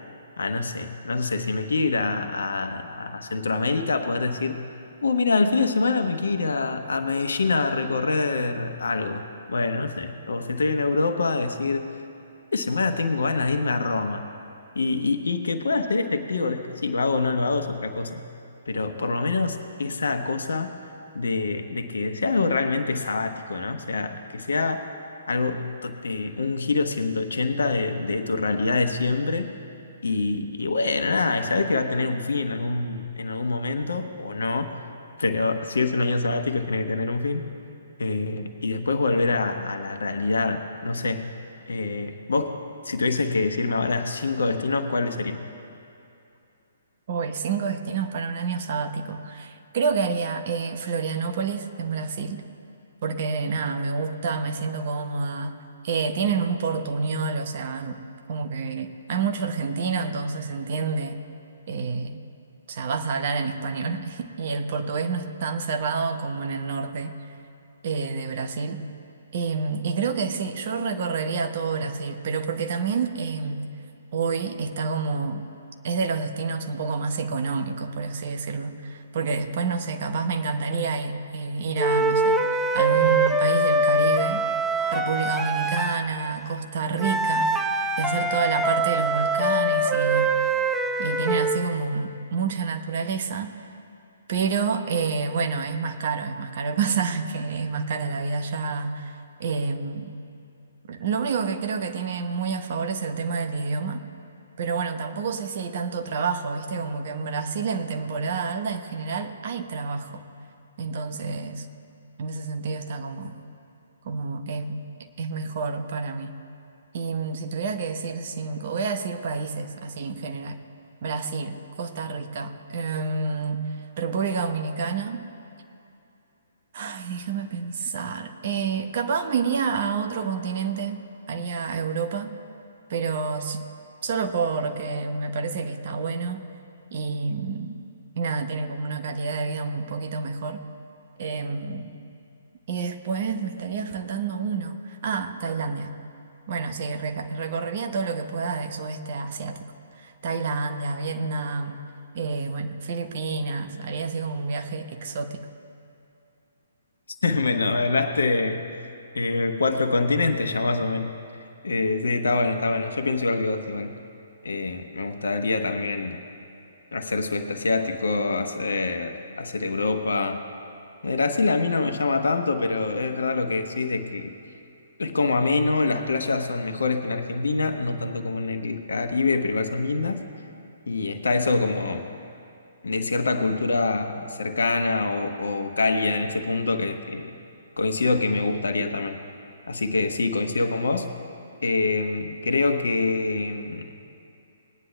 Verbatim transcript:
a no sé, no sé, si me quiero ir a, a Centroamérica, poder decir, uh, mira, el fin de semana me quiero ir a, a Medellín a recorrer algo. Bueno, no sé, o si estoy en Europa, decir, fin de semana tengo ganas de irme a Roma. Y, y, y que pueda ser efectivo, si lo hago o no lo hago es otra cosa. Pero por lo menos esa cosa de, de que sea algo realmente sabático, ¿no? O sea, que sea algo, eh, un giro ciento ochenta de, de tu realidad de siempre. Y, y bueno, nada, sabes que va a tener un fin en algún, en algún momento, o no, pero si es un año sabático tiene que tener un fin. Eh, y después volver a, a la realidad, no sé. Eh, vos, si tuvieses que decirme ahora cinco destinos, ¿cuáles serían? Uy, cinco destinos para un año sabático. Creo que haría eh, Florianópolis en Brasil, porque nada, me gusta, me siento cómoda. Eh, tienen un portuñol, o sea, como que hay mucho argentino, entonces se entiende. Eh, o sea, vas a hablar en español y el portugués no es tan cerrado como en el norte eh, de Brasil. Eh, y creo que sí, yo recorrería todo Brasil, pero porque también eh, hoy está como, es de los destinos un poco más económicos, por así decirlo. Porque después, no sé, capaz me encantaría ir, eh, ir a, no sé, algún país del Caribe, República Dominicana, Costa Rica, y hacer toda la parte de los volcanes y, y tener así como mucha naturaleza. Pero eh, bueno, es más caro, es más caro el pasaje, es más cara la vida allá. Eh, lo único que creo que tiene muy a favor es el tema del idioma. Pero bueno, tampoco sé si hay tanto trabajo, ¿viste? Como que en Brasil en temporada alta en general hay trabajo. Entonces, en ese sentido está como, como es, es mejor para mí. Y si tuviera que decir cinco, voy a decir países así en general. Brasil, Costa Rica, eh, República Dominicana. Ay, déjame pensar. Eh, capaz me iría a otro continente, haría Europa, pero solo porque me parece que está bueno y, y nada, tiene como una calidad de vida un poquito mejor. Eh, y después me estaría faltando uno. Ah, Tailandia. Bueno, sí, recorrería todo lo que pueda del sudeste asiático. Tailandia, Vietnam, eh, bueno, Filipinas, haría así como un viaje exótico. Bueno, hablaste eh, cuatro continentes ya más o menos. Eh, sí, está bueno, está bueno. Yo pienso igual que vos, igual. Eh, me gustaría también hacer sudeste asiático, hacer, hacer Europa. Eh, Brasil a mí no me llama tanto, pero es verdad lo que decís de que es como ameno, las playas son mejores que en Argentina, no tanto como en el Caribe, pero igual son lindas. Y está eso como de cierta cultura cercana o, o cálida en ese punto que, que coincido que me gustaría también. Así que sí, coincido con vos. Eh, creo que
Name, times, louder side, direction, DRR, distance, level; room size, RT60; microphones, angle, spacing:
voice 1, 0.4-4.6 5.0-11.9 12.5-14.2 14.7-18.2 18.7-20.8 21.1-24.9 25.3-29.5 30.0-34.8 35.2-37.4 38.0-41.3 41.7-45.4 157.2-158.7 159.1-161.1 161.6-163.9 164.4-166.2 166.9-170.4 171.0-174.4 175.0-180.3 180.9-182.1 182.8-187.3 187.8-189.2 189.7-191.1 191.6-193.9, left 3 dB, 70° left, 7 dB, 1.0 m, -25 dB
voice 2, 47.1-52.4 53.0-55.6 55.8-58.0 58.3-61.2 61.7-62.2 62.7-67.1 67.8-68.8 69.3-73.6 74.1-75.5 75.8-82.4 82.7-84.4 84.9-87.6 88.0-90.3 91.0-93.5 94.3-100.1 100.9-104.0 104.6-110.3 110.8-111.7 112.2-113.3 114.0-114.8 115.2-116.4 116.9-120.6 121.0-123.7 124.0-125.2 126.7-131.0 131.3-132.4 132.9-133.6 134.0-136.4 136.9-137.8 138.2-140.6 141.2-141.9 142.7-146.0 146.5-149.6 150.0-151.9 152.1-155.5, right 5 dB, 45° right, 6 dB, 1.0 m, -28 dB
sound 1, 81.8-86.1 87.0-91.6, right 2 dB, 5° right, 0.7 m, -23 dB
20.5 x 9.7 x 3.3 m, 2.7 s
figure-of-eight pair, 130°, 0 cm